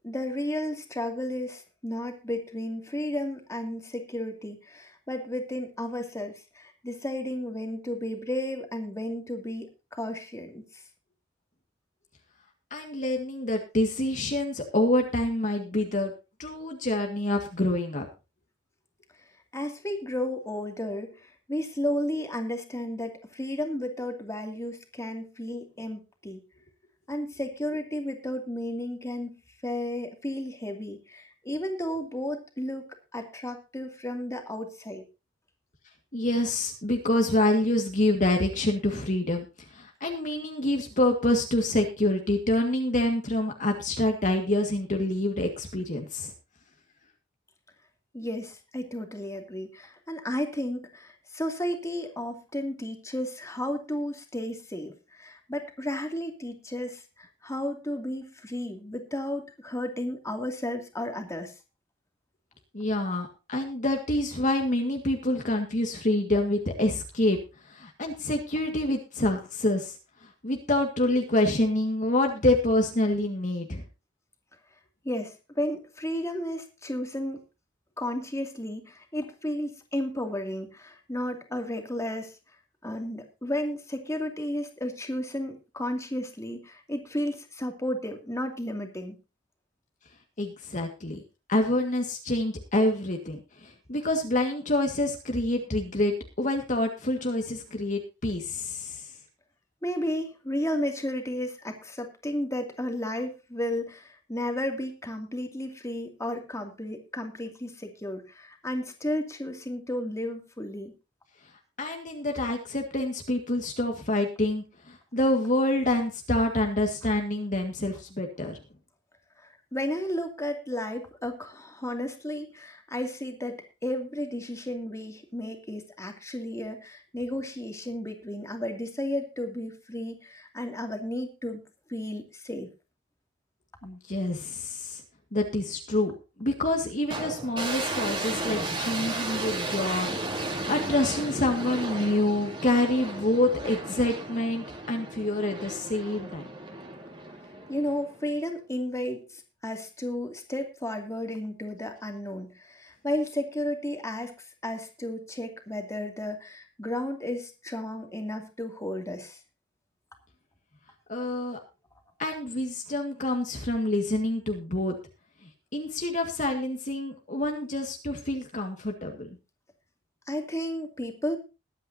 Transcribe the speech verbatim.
The real struggle is not between freedom and security, but within ourselves, deciding when to be brave and when to be cautious. And learning that decisions over time might be the true journey of growing up. As we grow older, we slowly understand that freedom without values can feel empty, and security without meaning can fe- feel heavy, even though both look attractive from the outside. Yes, because values give direction to freedom and meaning gives purpose to security, turning them from abstract ideas into lived experience. Yes, I totally agree. And I think society often teaches how to stay safe, but rarely teaches how to be free without hurting ourselves or others. Yeah, and that is why many people confuse freedom with escape and security with success without truly questioning what they personally need. Yes, when freedom is chosen consciously, it feels empowering, not a reckless. And when security is uh, chosen consciously, it feels supportive, not limiting. Exactly. Awareness change everything because blind choices create regret while thoughtful choices create peace. Maybe real maturity is accepting that a life will never be completely free or comple- completely secure and still choosing to live fully. And in that acceptance, people stop fighting the world and start understanding themselves better. When I look at life uh, honestly, I see that every decision we make is actually a negotiation between our desire to be free and our need to feel safe. Yes, that is true. Because even the smallest choices like changing a job or trusting someone new carry both excitement and fear at the same time. You know, freedom invites us to step forward into the unknown, while security asks us to check whether the ground is strong enough to hold us. Uh, and wisdom comes from listening to both instead of silencing one just to feel comfortable. I think people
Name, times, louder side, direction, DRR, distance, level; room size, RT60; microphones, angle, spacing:
voice 1, 0.0-10.8 19.5-26.4 27.1-29.4 29.6-35.0 48.1-61.5 75.0-77.4 78.0-82.3 82.8-89.2 99.8-110.9 119.4-131.6 131.9-132.7 147.7-154.3 154.6-159.4 170.3-171.4, left 1 dB, 15° left, 4 dB, 2.5 m, -33 dB
voice 2, 12.7-16.1 16.4-18.1 36.1-39.5 39.7-46.3 62.7-67.4 67.7-70.0 70.4-73.8 90.4-91.2 91.5-99.1 111.8-118.6 133.8-135.0 135.3-136.1 136.4-146.5 161.1-161.6 162.2-165.0 165.7-169.3, left 1 dB, 40° left, 3 dB, 1.9 m, -27 dB
sound 1, 137.1-148.3, right 2 dB, 25° right, 3.1 m, -34 dB
21.5 x 9.3 x 2.8 m, 0.30 s
head